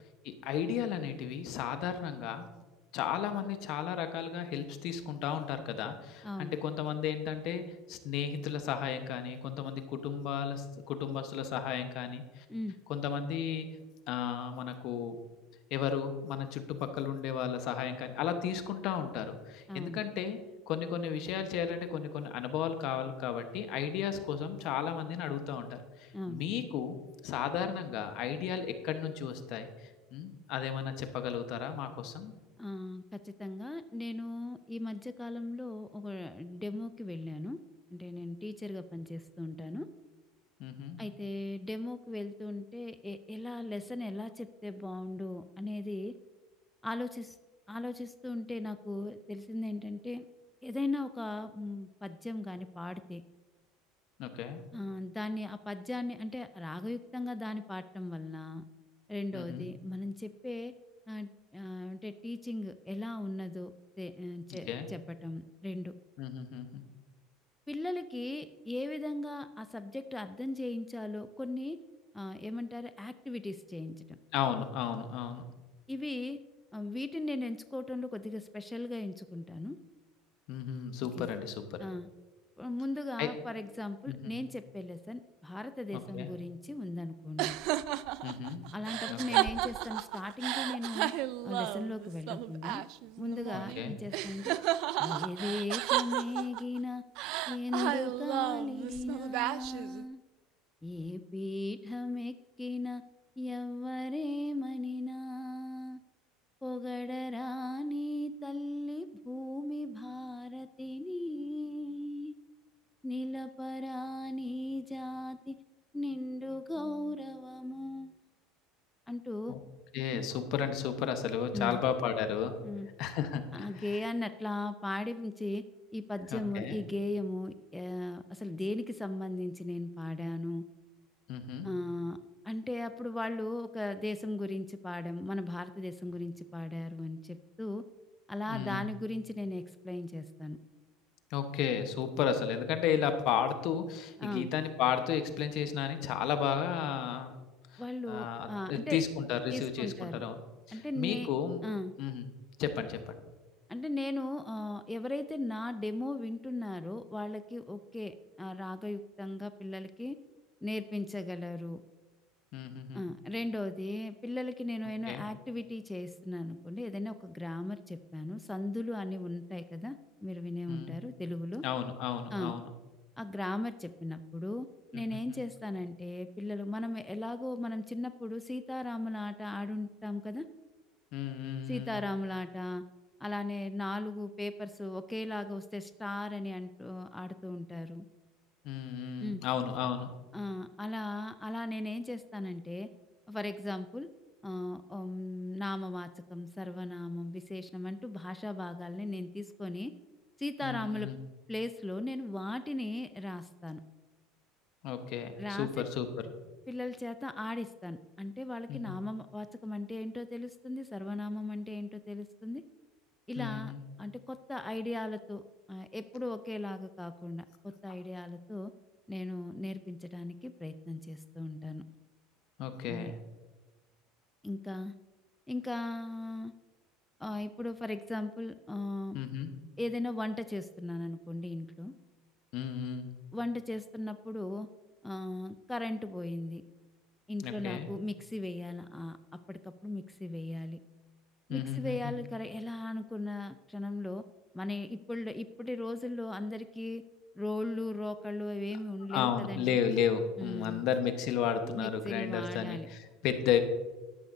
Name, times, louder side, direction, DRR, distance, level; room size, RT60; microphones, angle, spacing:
voice 1, 0.2-2.5 2.9-12.4 12.9-13.7 14.1-15.2 15.7-20.4 20.7-27.0 27.2-29.7 30.1-32.3 40.6-41.0 54.2-54.6 59.3-59.7 64.5-64.9 66.2-66.8 74.3-75.4 80.5-81.8 83.2-83.3 84.1-84.3 85.9-86.3 88.2-88.6 89.1-89.4 93.5-93.9 119.5-119.6 119.9-122.6 123.0-124.0 126.3-126.8 131.3-131.7 138.5-138.9 141.3-147.3 147.7-147.8 148.1-150.4 150.7-151.6 152.0-152.3 152.6-153.2 162.5-163.0 165.1-165.2 170.7-171.0 171.6-172.7 174.9-175.4 181.1-182.0 188.6-190.1 200.6-201.2 204.8-206.3 208.7-208.8 213.4-213.8 222.6-223.2 229.1-229.5 232.5-233.1 237.4-237.9 241.5-242.1 249.1-253.6, left 8 dB, 60° left, 8 dB, 1.1 m, -34 dB
voice 2, 6.2-6.6 12.5-12.8 19.7-20.0 26.1-26.4 32.6-37.6 37.9-39.9 41.0-46.1 46.8-47.4 47.7-50.3 50.6-53.2 54.7-58.7 59.1-60.7 61.1-65.9 67.7-71.8 72.1-74.2 75.9-76.4 76.7-79.8 81.2-81.3 81.8-82.1 82.6-87.6 88.7-91.1 91.4-92.8 93.2-94.6 95.0-97.0 97.5-100.2 100.8-103.0 103.4-106.0 106.6-112.3 113.0-115.6 115.9-118.3 119.1-119.6 120.1-120.2 121.5-121.8 122.6-122.9 123.5-125.6 125.9-130.6 131.6-132.2 132.4-137.9 138.3-140.6 144.2-144.5 147.8-149.0 149.5-150.2 150.7-151.3 151.6-151.9 153.7-160.2 160.6-161.8 162.9-171.6 172.3-172.6 173.2-180.5 181.7-182.9 183.2-188.1 189.2-189.4 190.3-192.9 193.3-194.1 194.4-199.9 200.4-201.1 201.5-203.8 205.4-205.9 206.7-212.6 213.3-213.7 214.0-215.4 215.7-218.7 219.1-221.8 222.9-223.1 224.4-224.9 225.5-226.5 227.2-229.2 229.8-231.9 233.3-234.7 235.0-236.6 237.3-240.8 241.5-244.2 244.5-247.0 247.4-249.8 250.4-250.8 251.6-252.9, left 2 dB, 10° left, 10 dB, 0.5 m, -38 dB
sound 1, 87.4-93.8 94.1-96.8 97.2-100.0, right 16 dB, 65° right, 0.3 m, -33 dB
12.5 x 11.0 x 2.7 m, 1.2 s
supercardioid pair, 95°, 0 cm